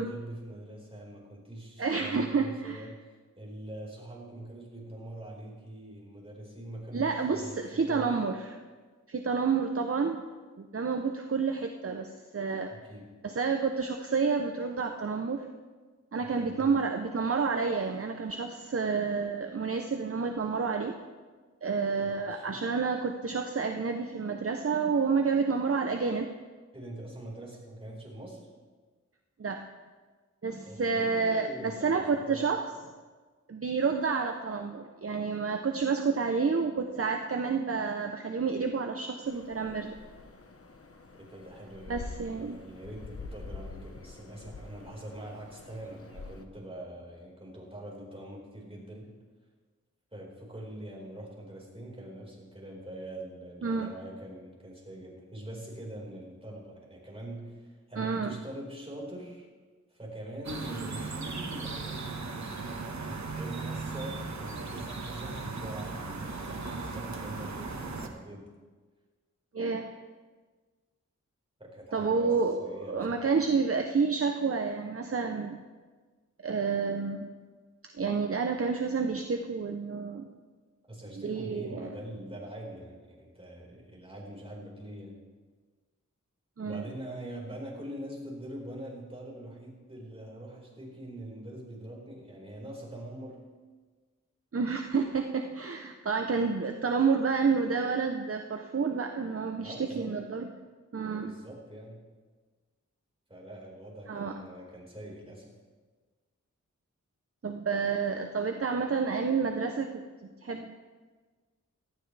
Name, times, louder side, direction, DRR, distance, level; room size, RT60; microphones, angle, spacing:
voice 1, 0.0-8.1 12.7-13.1 16.2-16.8 22.0-22.6 26.7-28.5 30.6-32.4 41.1-49.1 50.1-59.5 59.9-62.5 62.8-68.5 71.6-72.3 72.6-73.4 80.9-85.2 86.6-93.4 99.6-100.1 101.1-102.0 103.3-105.5, right 1 dB, 20° right, -4 dB, 4.7 m, -43 dB
voice 2, 1.8-2.9 6.9-8.6 9.1-10.2 10.6-12.7 13.2-15.5 16.1-21.0 21.6-26.3 29.4-29.6 30.4-32.6 33.5-40.0 41.9-42.6 53.6-53.9 58.0-58.4 60.8-60.9 69.5-69.9 71.9-75.6 76.4-77.3 77.9-80.3 81.2-81.9 86.6-86.8 94.5-100.5 100.9-101.3 104.1-104.3 107.4-110.0 110.4-110.8, right 5 dB, 50° right, 4 dB, 0.8 m, -29 dB
sound 1, 39.2-46.4, left 3 dB, 50° left, 1.2 m, -46 dB
Residential Street Ambience Quiet Birds, 60.4-68.1, right 3 dB, 65° right, 1.4 m, -37 dB
18.5 x 14.0 x 3.4 m, 1.4 s
wide cardioid pair, 75°, 30 cm